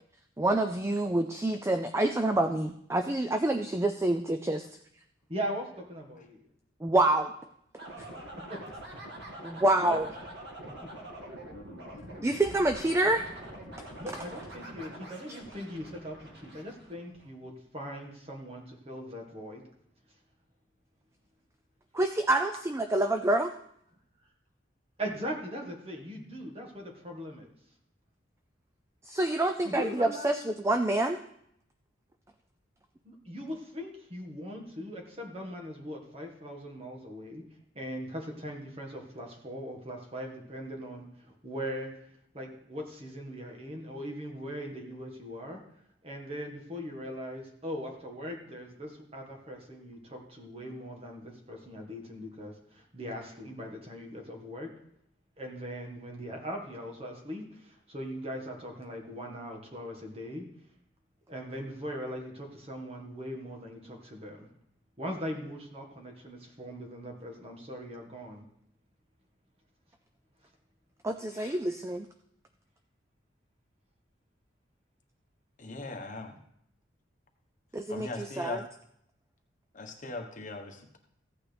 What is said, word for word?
one of you would cheat, and are you talking about me? I feel I feel like you should just say it with your chest. Yeah, I was talking about you. Wow. Wow. You think I'm a cheater? No, I don't think you're a cheater. I just think you set out to cheat. I just think you would find someone to fill that void. Chrissy, I don't seem like a lover girl. Exactly, that's the thing. You do. That's where the problem is. So you don't think I'd be obsessed with one man? You would think you want to, except that man is what, five thousand miles away and has a time difference of plus four or plus five, depending on where, like what season we are in, or even where in the U S you are. And then before you realize, oh, after work, there's this other person you talk to way more than this person you're dating because they are asleep by the time you get off work. And then when they are up, you're also asleep. So you guys are talking like one hour, two hours a day. And then before you realize, you talk to someone way more than you talk to them. Once that emotional connection is formed with another person, I'm sorry, you're gone. Otis, are you listening? Yeah, I am. Does it I mean, make I you sad? Up, I stay up three hours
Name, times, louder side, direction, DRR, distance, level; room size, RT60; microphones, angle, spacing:
voice 1, 0.4-4.7 6.8-7.3 8.0-8.1 9.4-10.1 12.2-13.3 21.9-23.5 29.0-31.2 71.0-72.1 77.7-78.6, right 2 dB, 15° right, 7 dB, 0.4 m, -27 dB
voice 2, 5.3-6.5 8.5-8.6 9.8-10.0 14.0-19.6 25.0-27.5 29.6-30.4 33.0-37.4 37.7-41.9 42.3-45.6 46.0-54.8 55.4-60.4 61.3-64.5 65.0-68.5, equal, 30° right, 2 dB, 1.7 m, -40 dB
sound 1, 7.8-17.3, right 1 dB, 60° right, 2.2 m, -45 dB
voice 3, 75.6-76.3 77.9-78.6 79.7-81.0, left 2 dB, 45° left, 3 dB, 1.3 m, -39 dB
15.0 x 8.7 x 3.4 m, 0.73 s
head